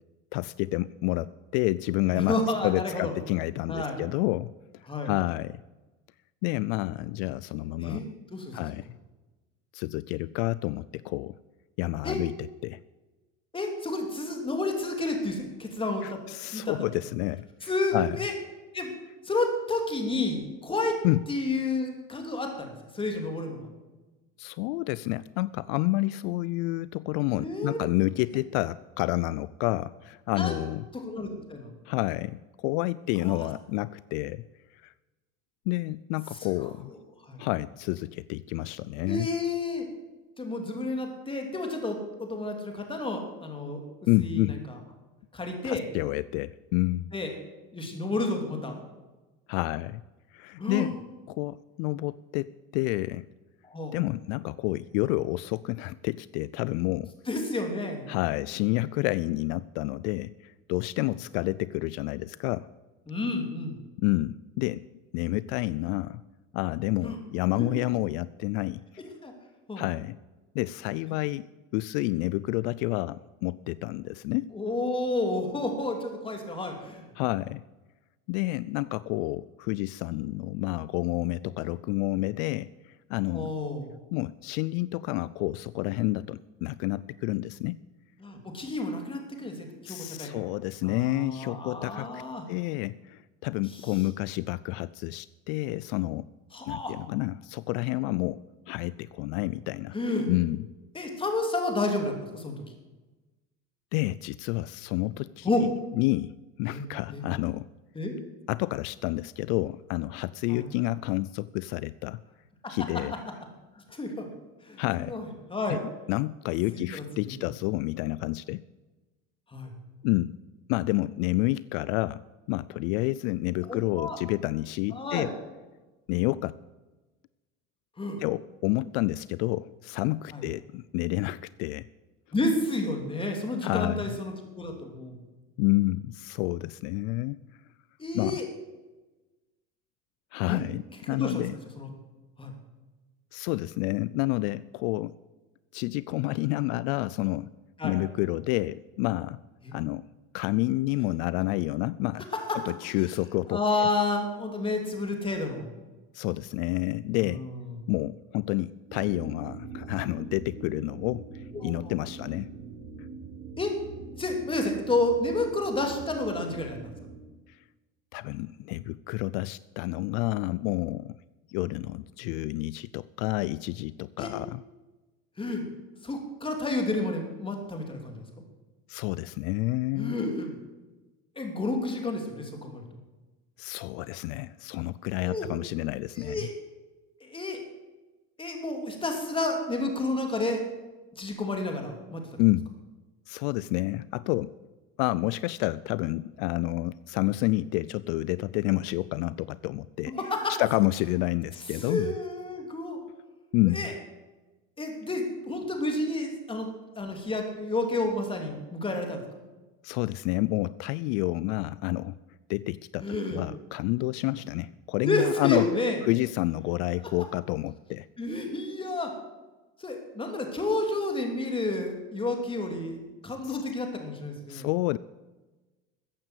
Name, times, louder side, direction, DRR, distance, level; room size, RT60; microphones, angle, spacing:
voice 1, 0.3-5.6 6.4-8.0 8.5-8.9 9.7-11.4 11.8-12.3 12.6-12.8 16.0-18.2 21.0-21.3 24.4-30.8 31.9-34.4 34.8-34.9 35.7-36.9 37.4-39.3 44.1-44.6 45.6-47.1 49.5-50.0 50.3-51.0 51.3-53.2 53.9-57.1 58.1-62.7 64.0-64.9 65.1-66.2 66.5-68.8 69.8-70.2 70.5-71.5 71.7-74.5 77.2-77.6 78.3-82.7 83.1-83.5 84.1-87.8 89.9-92.2 92.5-96.3 96.7-98.4 98.7-99.9 100.3-100.7 103.9-105.5 105.9-106.3 106.6-107.7 108.5-112.2 112.7-113.1 114.8-115.1 115.7-115.8 116.1-118.6 120.0-120.4 120.7-122.2 122.5-125.3 126.1-126.6 128.2-131.9 133.6-134.2 135.6-137.4 138.1-138.4 140.3-141.6 143.3-145.1 145.7-147.5 147.8-149.4 149.7-150.0 150.3-152.2 152.7-153.9 156.1-157.4 157.9-162.5 168.1-171.2 171.5-174.6 178.9-180.1 183.6-186.5 192.4-192.7 193.3-194.6 195.0-200.1 200.6-202.1 203.5-203.9 209.8-212.2 212.5-215.6 216.0-218.1 223.4-223.6 224.5-225.0, left 20 dB, 75° left, 19 dB, 0.5 m, -29 dB
voice 2, 2.1-3.1 3.7-4.0 4.9-5.1 7.8-8.6 12.0-12.2 13.5-16.2 16.5-16.9 17.6-18.3 18.7-18.9 19.2-20.9 21.3-23.7 27.4-27.8 30.3-30.6 30.9-31.7 33.2-33.5 36.3-36.5 36.9-37.0 37.2-37.4 39.0-39.9 40.4-43.8 44.2-44.6 45.3-45.9 47.1-47.3 47.7-48.7 50.6-50.9 53.7-53.9 57.3-58.1 63.1-63.8 67.0-67.2 67.6-67.7 69.2-69.3 69.7-69.8 71.1-71.2 74.5-77.0 83.3-83.9 88.2-90.3 90.8-92.4 93.7-94.0 96.5-96.9 99.9-100.3 100.9-102.5 105.4-105.7 106.7-106.8 107.1-107.2 107.9-108.1 110.5-110.7 112.6-112.7 113.9-114.3 114.6-115.8 116.7-117.4 119.5-119.7 123.7-124.2 124.9-125.3 128.0-128.2 130.3-130.4 132.3-135.1 138.0-138.4 140.5-140.6 141.1-141.4 141.8-141.9 142.4-142.5 147.8-148.0 149.6-149.7 152.3-152.6 153.5-155.7 157.2-157.6 161.5-161.9 163.6-163.7 164.2-166.9 174.2-174.3 175.4-175.6 176.0-178.2 179.9-180.5 181.4-182.8 185.2-185.5 186.1-186.5 187.2-187.6 188.4-190.6 191.2-192.2 200.1-200.6 201.7-203.0 203.7-203.9 204.8-206.7 207.0-209.2 213.0-213.5 215.0-216.0 218.2-219.1 219.8-223.0 223.2-224.7, left 2 dB, 15° left, 4 dB, 2.9 m, -30 dB
sound 1, 158.9-167.2, right 4 dB, 45° right, 6.5 m, -43 dB
14.5 x 9.2 x 8.1 m, 1.2 s
supercardioid pair, 125°, 31 cm